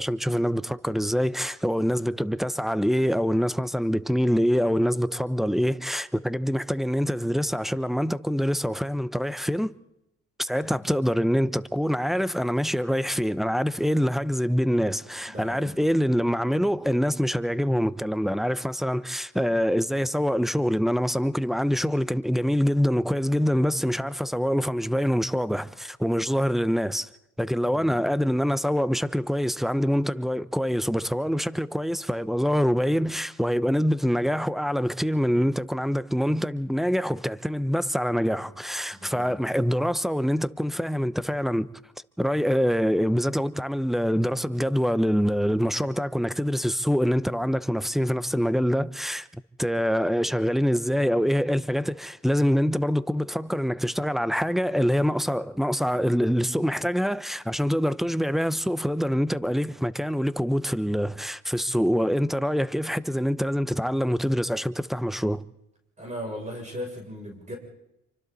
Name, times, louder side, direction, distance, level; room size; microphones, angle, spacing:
voice 1, 0.0-9.7 10.4-27.1 27.4-41.8 42.2-49.3 49.6-65.4, equal, ahead, 0.8 m, -25 dB
voice 2, 15.3-15.8 27.7-27.9 38.9-39.4 66.0-67.5, equal, 25° right, 7.2 m, -37 dB
28.0 x 24.5 x 4.2 m
cardioid pair, 90°, 30 cm